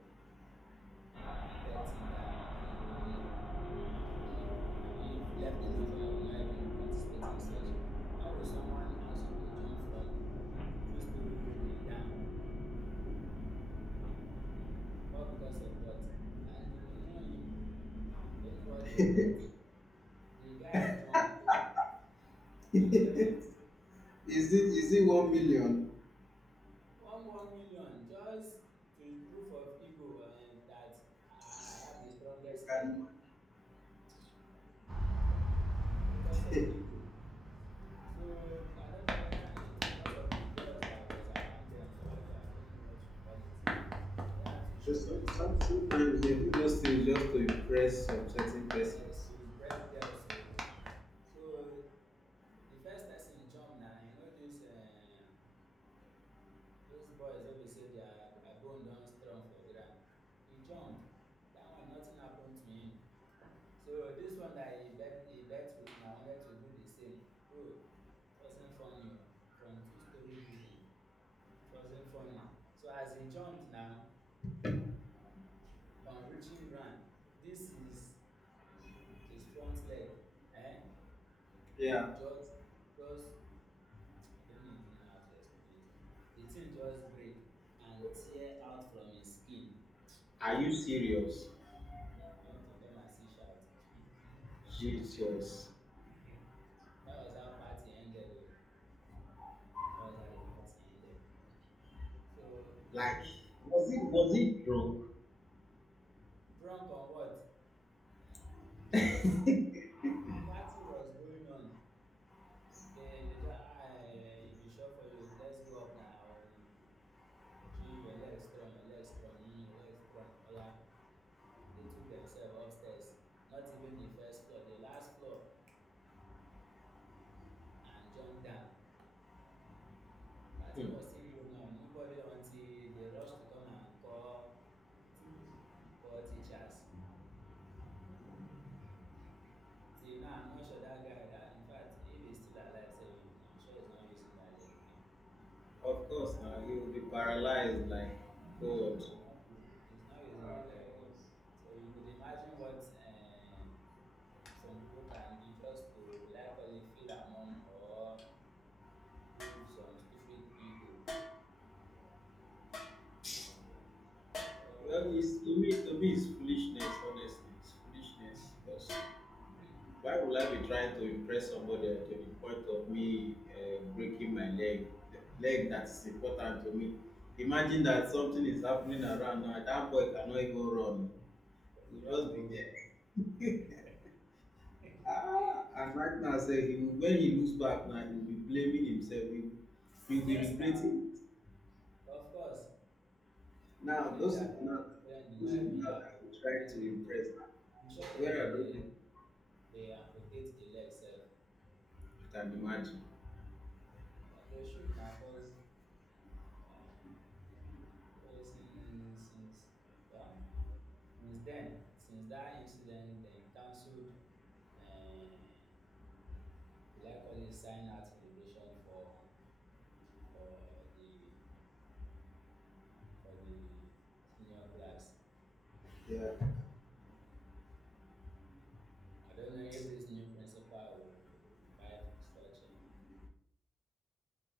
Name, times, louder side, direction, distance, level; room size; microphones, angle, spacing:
sound 1, 1.1-19.5, left 1 dB, 45° left, 1.2 m, -41 dB
voice 1, 1.5-3.3 4.3-7.8 8.2-10.2 10.8-12.2 12.7-12.8 13.1-13.2 13.5-13.6 15.1-17.7 18.3-19.4 20.3-21.6 22.8-23.3 27.0-28.7 29.0-32.9 34.1-34.5 35.9-37.1 38.1-43.6 44.3-45.9 48.8-50.9 51.3-52.0 52.7-55.5 56.9-60.2 60.5-61.1 61.5-67.8 68.4-70.9 71.7-74.2 75.6-77.1 77.4-78.1 78.7-78.8 79.3-81.4 82.1-82.4 83.0-83.4 83.8-84.0 84.4-85.9 86.2-87.5 87.8-90.2 92.1-94.7 95.1-95.4 96.1-96.5 97.1-98.8 99.9-101.9 102.4-103.4 106.5-107.7 108.8-109.3 110.5-111.8 112.7-116.9 117.7-120.9 121.7-125.5 127.8-129.1 130.6-135.7 136.0-136.8 138.3-138.4 138.8-139.5 140.0-145.0 148.4-151.4 151.6-153.7 154.6-158.3 159.4-161.1 164.5-165.2 168.3-168.7 169.6-169.8 172.0-172.1 177.8-177.9 181.8-182.7 183.6-183.9 184.8-185.1 185.3-185.6 190.2-190.9 192.0-192.8 193.9-197.3 197.7-198.8 199.7-201.3 204.2-205.7 206.7-207.0 208.2-209.7 210.1-210.5 211.2-214.2 214.7-215.7 216.9-219.3 220.2-221.4 223.2-224.0 224.4-225.1 225.9-226.4 227.1-227.2 229.2-233.0, right 2 dB, 90° right, 0.6 m, -52 dB
voice 2, 20.7-21.8 22.7-23.3 24.3-25.8 32.7-33.0 36.5-36.7 43.8-43.9 44.9-48.9 74.6-74.8 81.8-82.1 88.1-88.2 90.4-91.3 92.2-92.3 94.7-95.4 99.8-100.0 102.9-103.1 103.7-104.9 108.9-109.6 110.0-110.4 130.8-130.9 145.8-148.1 148.6-148.9 163.2-163.5 164.8-167.3 168.2-168.3 168.7-168.8 170.0-172.0 172.4-174.8 175.4-175.8 176.2-176.9 177.4-181.1 181.9-182.3 182.5-182.6 183.4-183.5 185.1-189.5 190.1-191.0 193.8-194.8 195.4-195.9 196.4-197.2 198.2-198.6 202.3-202.8 226.1-226.3, left 1 dB, 30° left, 0.5 m, -34 dB
sound 2, 34.9-51.0, right 1 dB, 35° right, 0.4 m, -39 dB
sound 3, 154.5-154.6 155.1-155.3 156.1-156.2 157.1-157.2 158.2-158.3 159.4-159.8 161.1-161.6 162.7-163.6 164.3-164.8 165.3-165.4 165.7-165.9 166.8-167.6 168.9-169.5 170.4-171.0 171.3-171.4, left 1 dB, 75° left, 0.6 m, -48 dB
3.2 x 2.3 x 2.7 m
wide cardioid pair, 155°, 0 cm